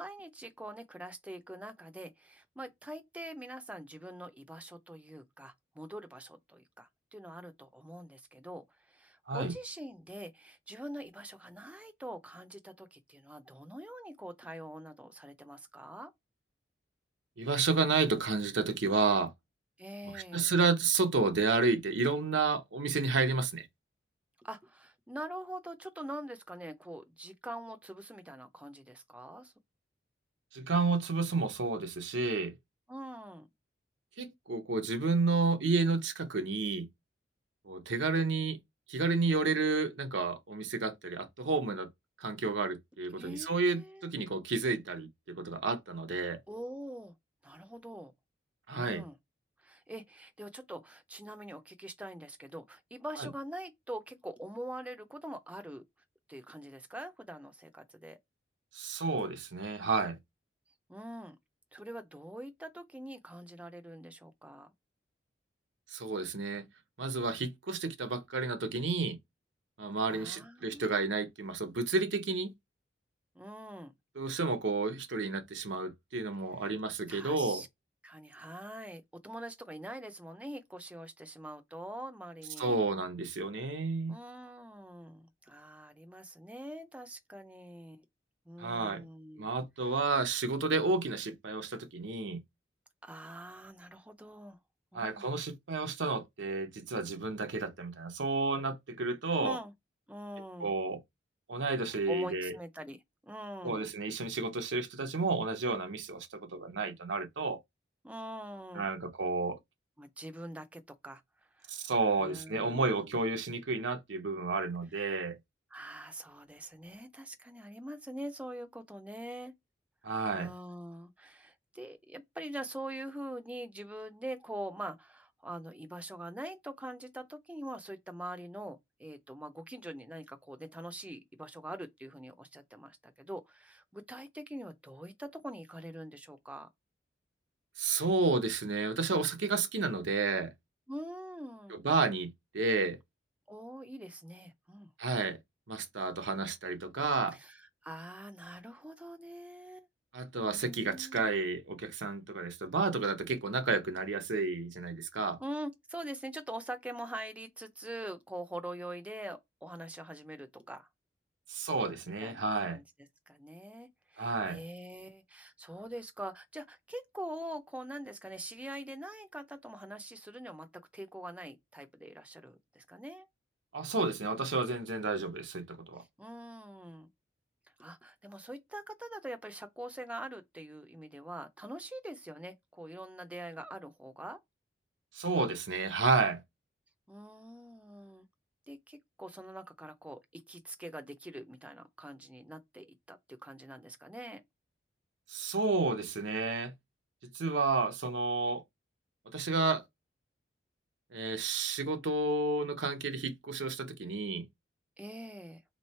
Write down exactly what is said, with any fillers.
毎日こうね、暮らしていく中で、まあ、大抵皆さん自分の居場所というか、戻る場所というかっていうのはあると思うんですけど、ご自はい。身で自分の居場所がないと感じた時っていうのは、どのようにこう対応などされてますか？居場所がないと感じたときは、えもうひたえ。すら外を出歩いて、いろんなお店に入りますね。あ、なるほど。ちょっとなんですかね、こう時間を潰すみたいな感じですか？そ時間を潰すもそうですし、うん。結構こう自分の家の近くに、こう手軽に気軽に寄れるなんかお店があったり、アットホームな環境があるっていうことに、そういうええ。時にこう気づいたりっていうことがあったので、おお、なるほど。うはい。ん。え、ではちょっとちなみにお聞きしたいんですけど、居場はい。所がないと結構思われることもあるっていう感じですか？普段の生活で。そうですね、はい。うん。それはどういった時に感じられるんでしょうか？そうですね。まずは引っ越してきたばっかりの時に、まあ、周りに知ってる人あがいないっていう、まあ、そう物理的にあ、うん。どうしてもこう一人になってしまうっていうのもありますけ確ど、かに、はい。お友達とかいないですもんね、引っ越しをしてしまうと、周りに。そうなんですようーね。ん。ああ、ありますね、確かに。うーはい。まあ、ん。あとは仕事で大きな失敗をした時に、ああ、なるほど。うはい、このん。失敗をしたのって実は自分だけだったみたいな、そうなってくると、うん。結うん。構同い年思い詰で、めたり。うん。そうですね、一緒に仕事してる人たちも同じようなミスをしたことがないとなると、うん。なんかこう、ま、自分だけとか。うそうですね、思いを共有ーん。しにくいなっていう部分はあるので、ああ、そうですね。確かにありますね、そういうことね。うはい。ーん。で、やっぱりじゃあそういう風に自分でこう、まあ、あの居場所がないと感じた時には、そういった周りの、えっと、ま、ご近所に何かこうね、楽しい居場所があるっていう風におっしゃってましたけど、具体的にはどういったとこに行かれるんでしょうか？そうですね、私はお酒が好きなので、うーん。バーに行って、おお、いいですね。うん。はい、マスターと話したりとか、ああ、なるほどね。あとはう席がーん。近いお客さんとかですと、バーとかだと結構仲良くなりやすいじゃないですか。うん、そうですね。ちょっとお酒も入りつつ、こうほろ酔いでお話を始めるとか、そうですね、みたいなはい。感じですかね。はい。ええ、そうですか。じゃ、結構こうなんですかね、知り合いでない方とも話しするには全く抵抗がないタイプでいらっしゃるんですかね？あ、そうですね、私は全然大丈夫です、そういったことは。うーん。あ、でもそういった方だとやっぱり社交性があるっていう意味では、楽しいですよね。こういろんな出会いがある方が。そうですね、はい。うーん。で、結構その中からこう行きつけができるみたいな感じになっていったっていう感じなんですかね？そうですね。実はその、私が、ええ、仕事の関係で引っ越しをした時に、ええ。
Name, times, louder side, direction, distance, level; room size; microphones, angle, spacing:
voice 1, 0.0-16.1 19.8-20.5 24.4-29.5 32.9-33.5 43.1-44.1 46.5-47.1 47.4-48.1 48.7-49.2 49.6-55.8 56.3-58.2 60.9-61.4 61.7-64.7 70.1-71.0 73.4-73.9 76.6-76.7 77.1-77.7 78.0-82.8 84.1-88.1 88.5-89.5 93.0-94.6 94.9-95.3 99.4-99.7 100.1-100.7 102.1-103.9 108.0-108.9 110.0-111.2 111.5-111.8 112.2-113.3 115.7-119.5 120.3-136.7 140.9-141.8 143.5-144.9 147.3-149.9 150.4-151.3 155.4-160.9 162.2-162.8 163.3-173.3 176.0-177.1 177.8-184.4 187.1-188.3 188.7-194.4 205.0-205.6, right 1 dB, 5° right, 0.4 m, -44 dB
voice 2, 17.4-19.3 20.1-23.7 30.5-32.6 34.2-36.9 37.7-38.6 38.9-41.9 42.2-46.4 48.7-49.0 53.2-53.3 58.7-60.2 65.9-66.7 67.0-69.2 69.8-72.5 74.2-77.6 82.6-84.2 88.6-89.1 89.4-92.4 94.9-99.6 100.6-101.0 101.5-102.5 103.6-107.6 108.7-109.6 111.7-115.4 120.0-120.5 137.8-140.5 141.7-143.0 145.0-145.4 145.7-147.4 150.1-155.4 161.5-162.8 164.2-164.6 173.7-176.0 185.1-186.4 195.3-196.7 197.3-198.6 199.3-199.8 201.1-204.5, right 3 dB, 80° right, 0.7 m, -31 dB
3.6 x 3.1 x 4.2 m
head